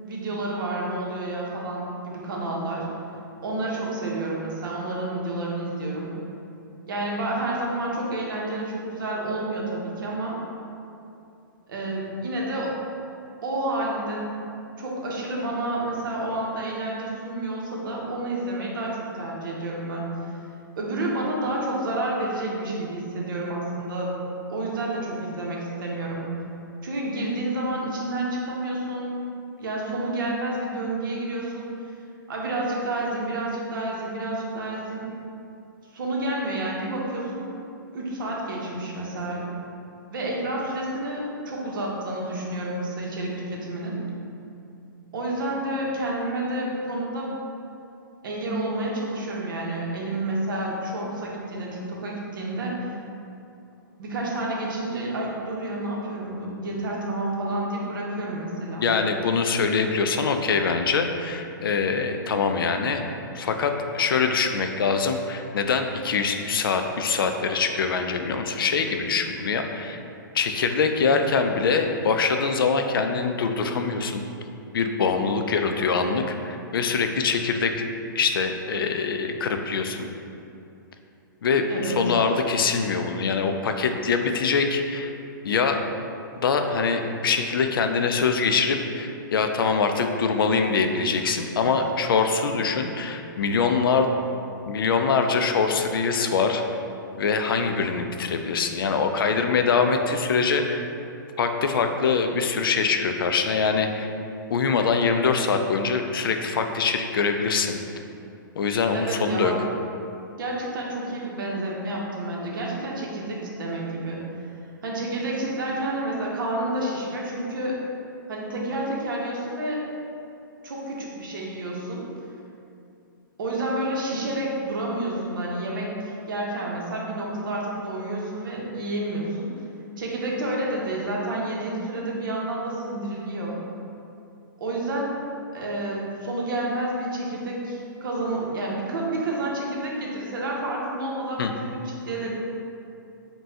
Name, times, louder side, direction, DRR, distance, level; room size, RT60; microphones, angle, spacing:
voice 1, 0.0-2.9 3.4-6.1 6.9-10.4 11.7-12.8 13.4-14.3 14.8-20.1 20.8-24.1 24.5-26.3 26.8-29.2 29.6-31.7 32.3-35.1 35.9-37.5 37.9-39.4 40.1-44.0 45.1-47.3 48.2-52.9 54.0-58.9 81.7-82.0 108.9-109.6 110.4-114.2 114.8-117.8 118.3-119.8 120.6-122.1 123.4-129.5 130.0-133.6 134.6-135.2 135.5-142.3, right 1 dB, 70° right, -3 dB, 0.9 m, -29 dB
voice 2, 58.8-63.0 63.4-70.0 70.3-74.2 74.7-77.8 78.2-80.1 81.4-85.1 85.4-85.8 86.4-94.1 94.7-96.6 97.2-100.9 101.4-104.1 104.5-107.8 108.6-109.6 141.4-141.5, left 5 dB, 90° left, 6 dB, 0.4 m, -24 dB
5.3 x 2.2 x 2.8 m, 2.7 s
hypercardioid pair, 150°, 11 cm